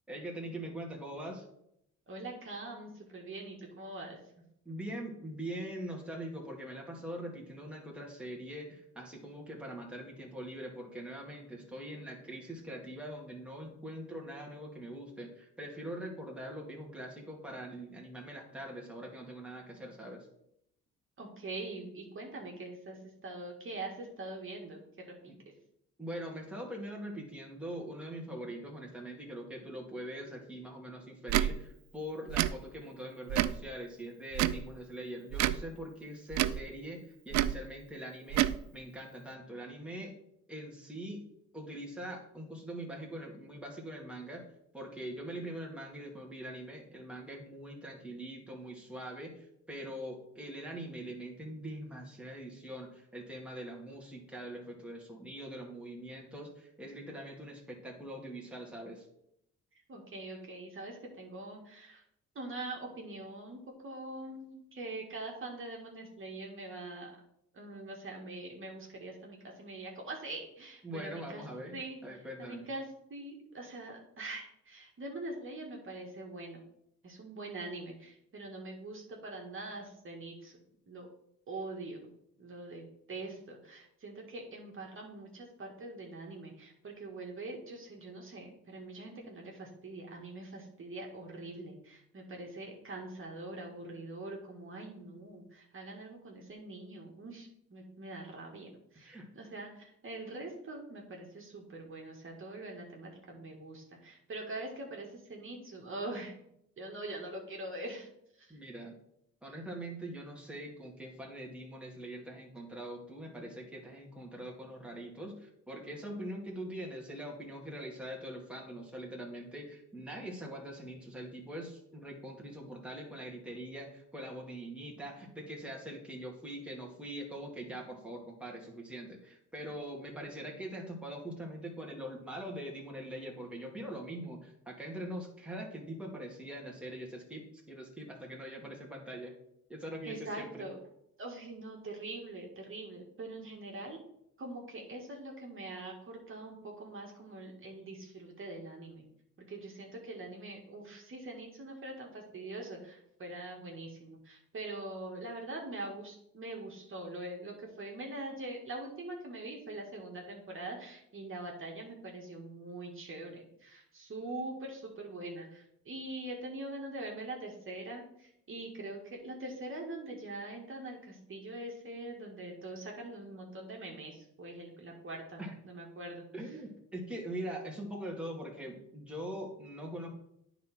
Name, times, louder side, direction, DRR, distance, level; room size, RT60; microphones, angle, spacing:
voice 1, 0.1-1.5 4.7-20.3 25.3-25.4 26.0-38.5 38.7-40.1 40.5-41.2 41.5-44.4 44.7-59.1 70.8-71.8 72.0-72.7 99.1-99.3 108.5-109.0 109.4-139.3 139.7-140.7 175.4-175.5 176.3-180.1, right 1 dB, 5° right, -1 dB, 2.2 m, -43 dB
voice 2, 2.1-4.2 21.2-25.3 59.7-62.0 62.4-67.1 67.5-71.4 71.7-72.0 72.4-76.6 77.0-80.6 80.9-81.1 81.5-82.0 82.4-106.3 106.8-108.1 108.4-108.6 140.1-140.8 141.2-144.0 144.4-149.1 149.5-176.2, right 2 dB, 40° right, 0 dB, 1.9 m, -43 dB
Tick / Tick-tock, 31.3-31.5 32.3-32.5 33.3-33.6 34.3-34.6 35.3-35.6 36.3-36.6 37.3-37.6 38.3-38.6, right 13 dB, 70° right, 0.5 m, -28 dB
9.3 x 4.1 x 6.1 m, 0.76 s
cardioid pair, 90°, 30 cm